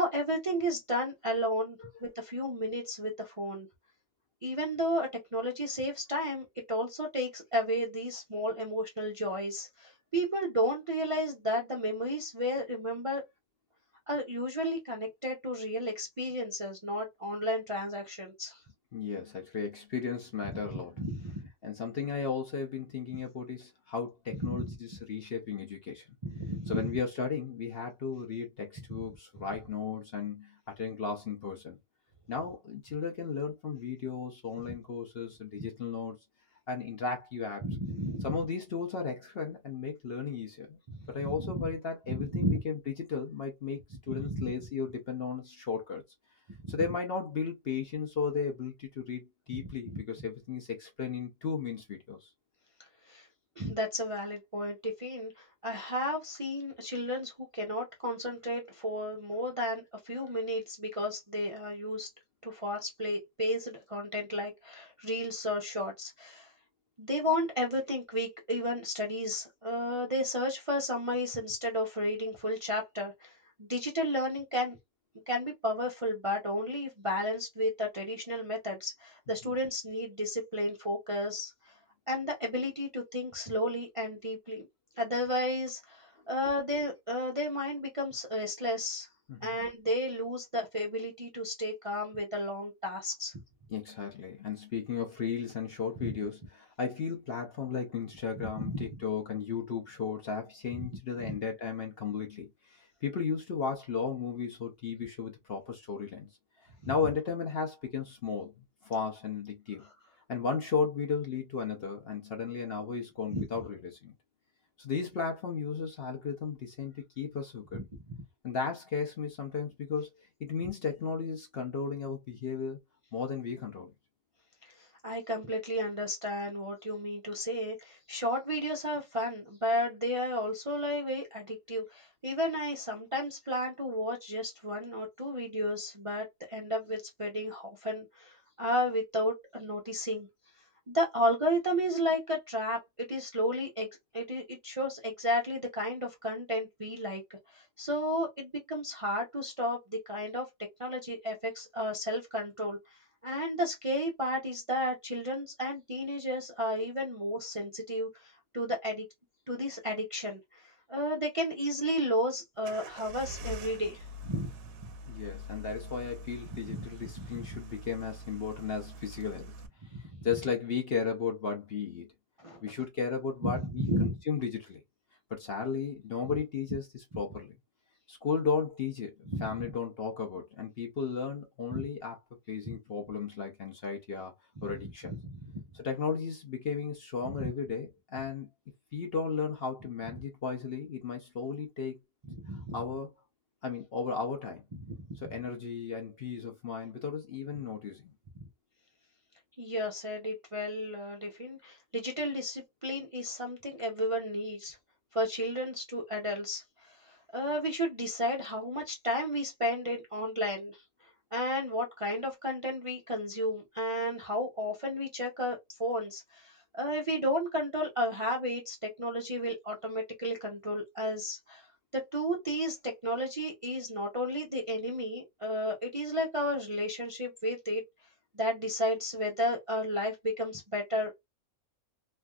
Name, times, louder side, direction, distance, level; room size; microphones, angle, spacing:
voice 1, 0.0-3.7 4.4-13.2 14.1-18.6 20.7-21.4 24.4-24.7 26.2-26.9 34.7-34.8 35.6-35.7 37.6-38.3 40.9-41.6 42.2-42.6 44.1-44.7 49.5-50.0 53.1-53.3 53.6-62.1 62.4-66.5 67.0-74.8 75.3-81.7 82.1-84.7 85.0-89.1 89.4-93.3 96.0-96.1 98.4-98.9 100.8-100.9 101.2-101.3 106.8-106.9 113.3-113.4 124.6-140.3 140.9-143.9 144.1-147.2 147.5-150.5 150.8-159.0 159.5-164.5 166.6-166.8 167.2-167.6 169.9-170.0 172.4-172.6 173.4-174.1 179.3-179.5 181.7-181.8 182.6-182.7 184.6-184.7 185.0-185.4 187.2-187.5 192.4-192.7 194.7-195.0 199.6-204.8 205.1-210.8 211.3-221.7 221.9-227.8 228.3-231.2, equal, 40° right, 0.4 m, -33 dB
voice 2, 18.9-20.9 21.6-26.1 26.7-31.8 32.3-36.2 36.7-37.6 38.2-40.8 41.1-42.8 43.1-43.8 44.1-46.0 46.7-52.3 89.3-89.6 93.7-106.3 106.9-108.5 108.8-109.8 110.3-114.1 114.8-117.8 118.4-120.1 120.4-122.8 123.1-123.9 165.1-169.5 170.2-172.1 172.6-174.8 175.3-177.5 178.1-182.2 182.5-184.3 184.6-185.1 185.7-188.5 188.9-192.0 192.7-193.1 193.6-194.6 195.2-198.1, left 6 dB, 55° left, 0.7 m, -35 dB
sound 1, 162.6-169.7, equal, 75° right, 1.0 m, -44 dB
3.3 x 2.5 x 2.2 m
omnidirectional pair, 1.5 m